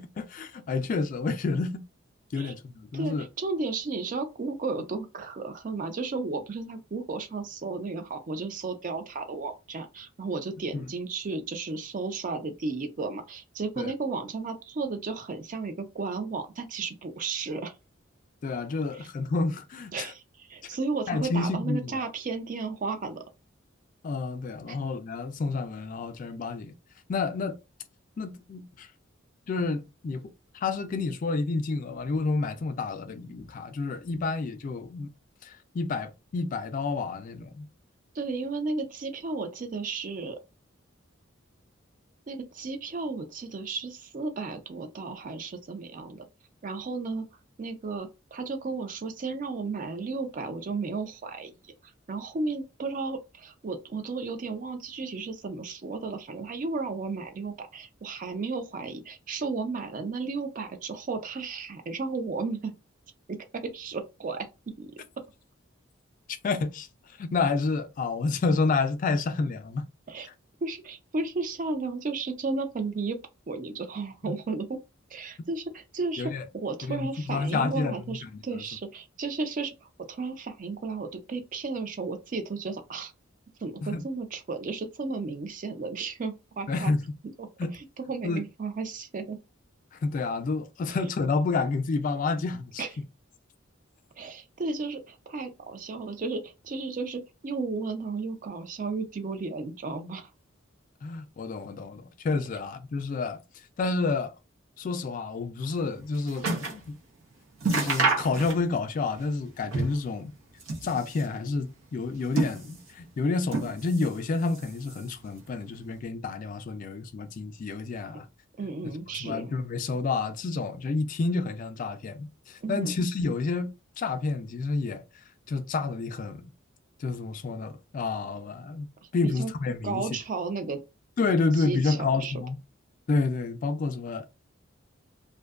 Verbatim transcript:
哎，确实，我也觉得有点冲突，就对，是重点是你知道 Google 有多可恨吗？就是我不是在 Google 上搜那个好，我就搜 Delta 的网站，然后我就点嗯，进去，就是搜出来的第一个嘛。结果那对个网站它做的就很像一个官网，但其实不是，对啊，这很多所以我才会太轻信打到那个诈骗电话的。嗯，对啊，然后人家送上门，然后正儿八经，那那那，就是你会，他是跟你说了一定金额吗？你为什么买这么大额的礼物卡？就是一般也就一百一百刀吧那种。对，因为那个机票我记得是那个机票我记得是四百多刀还是怎么样的，然后呢，那个他就跟我说先让我买六百，我就没有怀疑，然后后面不知道我我都有点忘记具体是怎么说的了，反正他又让我买六百，我还没有怀疑，是我买了那六百之后，他还让我买，才开始怀疑了。确实，那还是啊，我只能说那还是太善良了。不是不是善良，就是真的很离谱，你知道吗？我都就是就是有点我突有点智商然反应下线的那过来的时候，种感觉了，是吧？对是，就是就是我突然反应过来，我都被骗的时候，我自己都觉得啊，怎么会这么蠢？就是这么明显的电话诈骗都都没是，发现。对啊，都蠢到不敢跟自己爸妈讲去。对，就是太搞笑了，就是就是就是又窝囊又搞笑又丢脸，你知道吗？我懂，我懂，我懂，确实啊，就是，但是说实话，我不是就是就是搞笑归搞笑啊，但是感觉这种诈骗还是有有点有点手段，就有一些他们肯定是很蠢很笨的，就随便给你打电话说你有一个什么紧急邮件啊，嗯嗯，什么是。就是没收到啊，这种就一听就很像诈骗。但其实有一些诈骗其实也就诈的你很，就怎么说呢啊，并比较不是特别明高显。超那个对对对，比较技巧高超。是吧？对对，包括什么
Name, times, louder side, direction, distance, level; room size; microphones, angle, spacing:
voice 1, 0.0-1.8 2.3-3.3 10.7-10.9 13.8-13.9 18.4-20.1 21.1-22.0 24.0-26.7 27.1-27.6 28.2-28.9 29.5-30.3 30.5-35.1 35.4-37.7 66.4-66.9 67.2-69.9 74.2-74.3 76.2-76.5 76.8-78.6 83.8-84.0 86.7-87.1 87.6-87.8 88.2-88.4 89.9-92.8 101.0-103.4 103.8-104.3 104.8-107.0 107.7-110.3 110.8-118.3 119.2-125.0 125.5-126.5 127.0-128.9 129.1-130.1 131.2-132.6 133.1-134.3, left 3 dB, 40° left, 0.3 m, -29 dB
voice 2, 2.9-17.7 19.9-23.2 24.7-24.8 38.1-40.4 42.3-46.2 46.6-47.3 47.6-51.5 52.1-62.7 63.3-64.5 64.8-64.9 70.1-70.3 70.6-74.8 75.1-79.7 80.1-83.1 83.6-86.9 87.4-87.5 88.0-89.4 92.8-92.9 94.2-100.3 118.6-119.5 122.6-122.9 129.0-129.5 129.8-130.8 131.6-132.3, right 3 dB, 40° right, 0.4 m, -34 dB
sound 1, 105.7-106.9 107.2-107.3 107.6-108.9 109.2-110.1 110.5-111.4 112.0-113.0 113.5-114.2 114.5-115.2 115.9-116.0, right 3 dB, 90° right, 0.8 m, -30 dB
2.6 x 2.2 x 2.3 m
head